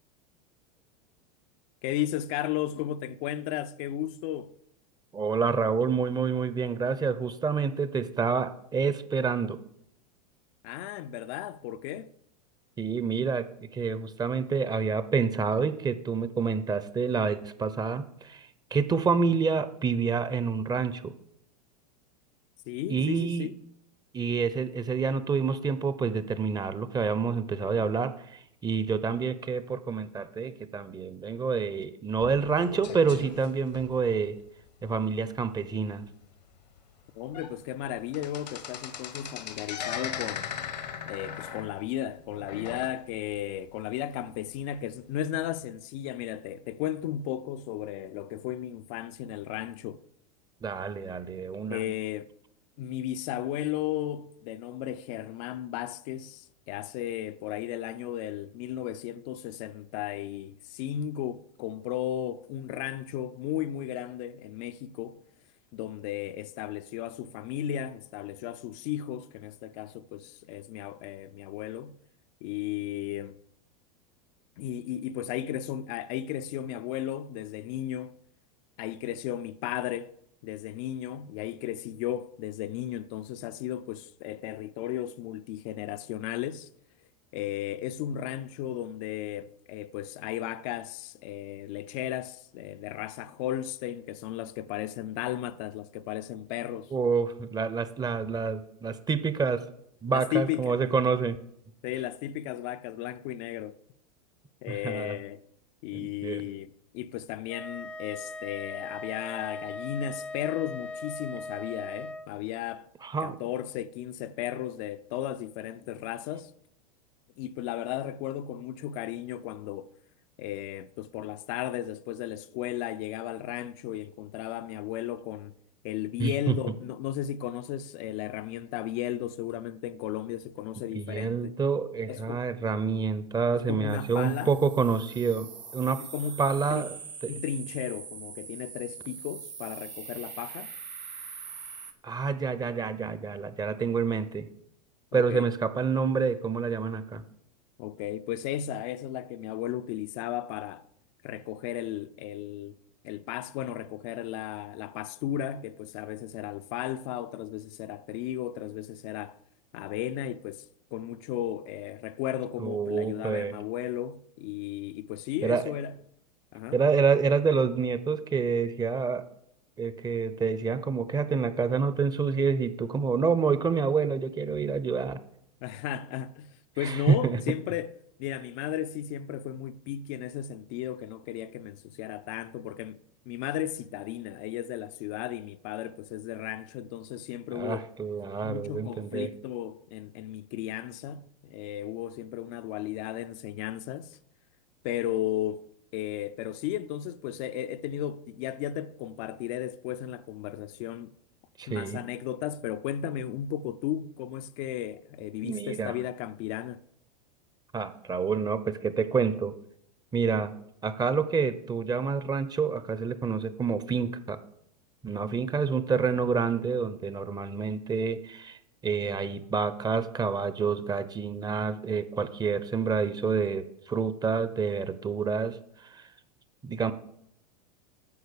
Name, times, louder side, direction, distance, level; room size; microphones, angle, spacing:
voice 1, 1.8-4.5 10.6-12.1 22.7-23.6 37.1-40.5 41.1-50.0 51.7-52.3 52.8-65.2 65.7-72.0 72.4-73.4 74.6-78.1 78.8-80.1 80.4-86.7 87.3-96.9 100.1-100.8 101.8-103.8 104.6-105.4 105.8-112.9 113.2-116.5 117.4-119.9 120.4-125.5 125.8-131.5 132.1-132.5 133.5-134.5 136.0-136.4 136.7-136.9 137.3-140.7 145.1-145.5 147.8-150.8 151.2-152.8 153.0-159.4 159.7-160.6 160.9-166.0 166.5-166.8 175.6-177.9 178.2-187.9 188.4-194.2 194.8-195.6 195.9-201.1 201.7-206.8, left 11 dB, 50° left, 0.6 m, -35 dB
voice 2, 5.1-9.6 12.8-21.1 22.9-23.5 24.1-34.3 34.8-36.0 50.6-51.8 96.9-99.6 100.0-101.4 104.8-105.2 105.9-106.4 113.0-113.4 126.2-126.6 131.0-135.5 135.7-136.0 136.4-136.9 137.2-137.3 142.0-144.5 145.1-147.2 162.6-163.5 165.4-165.6 166.7-169.2 169.8-175.2 176.8-177.4 187.5-189.3 201.6-202.0 205.4-205.9 207.7-209.5 210.1-210.5 210.8-214.4 215.0-226.1 226.6-226.9, right 5 dB, 20° right, 0.8 m, -28 dB
sound 1, 32.2-34.4 34.9-35.1 35.4-35.5 36.0-36.1 36.8-36.9 37.2-37.6 37.8-43.4 43.7-43.8 44.6-44.7, left 8 dB, 75° left, 1.2 m, -38 dB
Wind instrument woodwind instrument, 107.5-112.3, left 2 dB, 5° left, 0.5 m, -39 dB
sound 2, 133.9-141.9, right 6 dB, 85° right, 1.3 m, -43 dB
9.5 x 6.4 x 6.7 m
hypercardioid pair, 90°, 21 cm